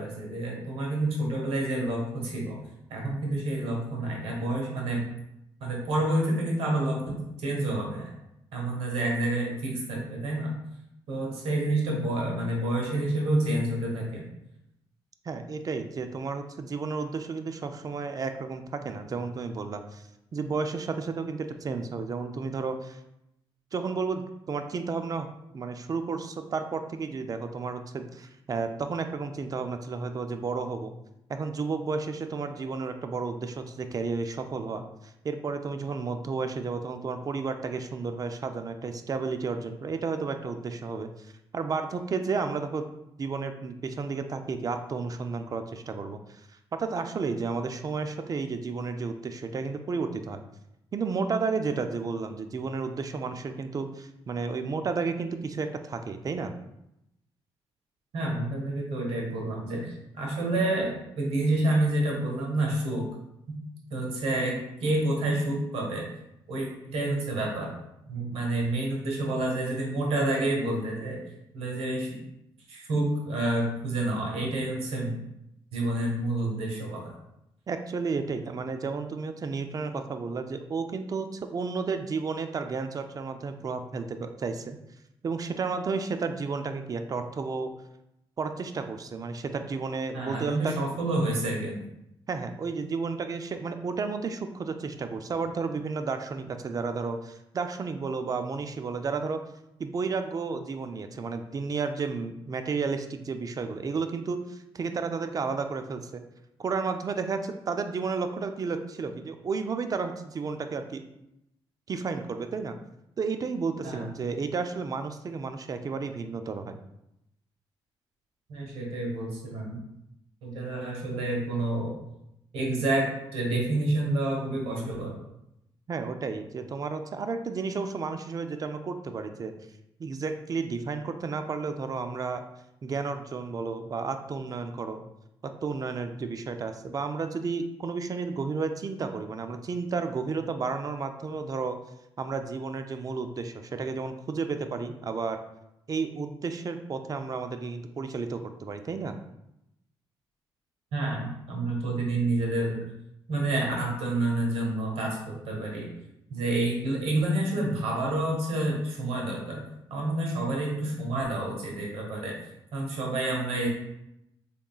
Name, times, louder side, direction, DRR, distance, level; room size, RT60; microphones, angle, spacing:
voice 1, 0.0-2.6 2.9-5.1 5.6-8.1 8.5-10.5 11.1-14.2 58.1-63.1 63.5-63.6 63.9-66.1 66.5-67.7 68.1-71.2 71.5-72.2 72.7-75.2 75.7-77.1 90.1-91.8 113.8-114.1 118.5-119.8 120.4-121.9 122.5-125.1 150.9-152.8 153.3-155.9 156.3-159.6 159.9-162.4 162.7-163.7, right 2 dB, 80° right, -1 dB, 1.1 m, -29 dB
voice 2, 15.3-20.0 20.3-23.0 23.7-30.9 31.3-41.1 41.5-42.9 43.2-46.2 46.8-50.4 50.9-56.5 77.7-84.8 85.2-87.7 88.4-90.8 92.3-99.4 99.8-106.2 106.6-111.0 111.9-112.7 113.2-116.8 125.9-129.5 130.0-132.4 132.8-135.0 135.4-141.8 142.2-145.4 145.9-149.2, right 4 dB, 40° right, 8 dB, 0.4 m, -32 dB
3.7 x 3.7 x 2.3 m, 0.84 s
cardioid pair, 80°, 10 cm